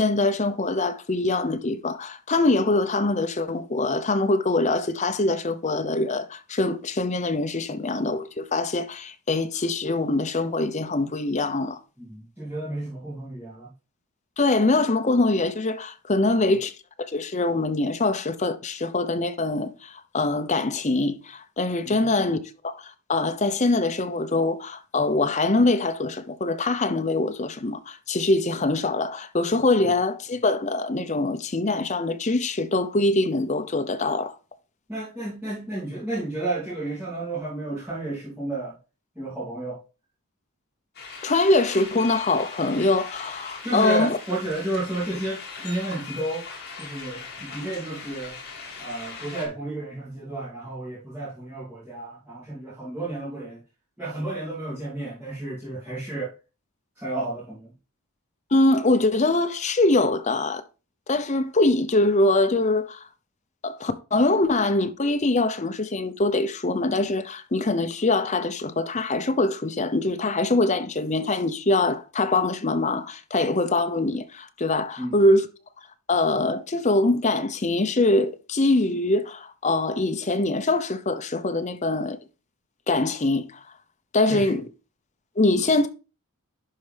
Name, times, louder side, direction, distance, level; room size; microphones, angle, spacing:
voice 1, 0.0-11.8 14.4-16.7 17.1-22.4 22.6-34.3 41.2-44.2 58.5-60.6 61.1-63.1 63.6-75.5 76.1-82.2 82.9-83.6 84.1-84.6 85.4-85.9, left 2 dB, 30° left, 0.7 m, -23 dB
voice 2, 12.0-13.7 16.3-16.4 21.8-22.1 34.9-38.8 39.1-39.8 43.6-46.5 46.8-48.4 48.8-53.6 54.0-56.3 57.0-57.7 75.0-75.2 84.3-84.5, right 2 dB, 10° right, 2.9 m, -32 dB
sound 1, 40.9-49.5, left 4 dB, 45° left, 2.5 m, -39 dB
11.0 x 4.6 x 3.4 m
head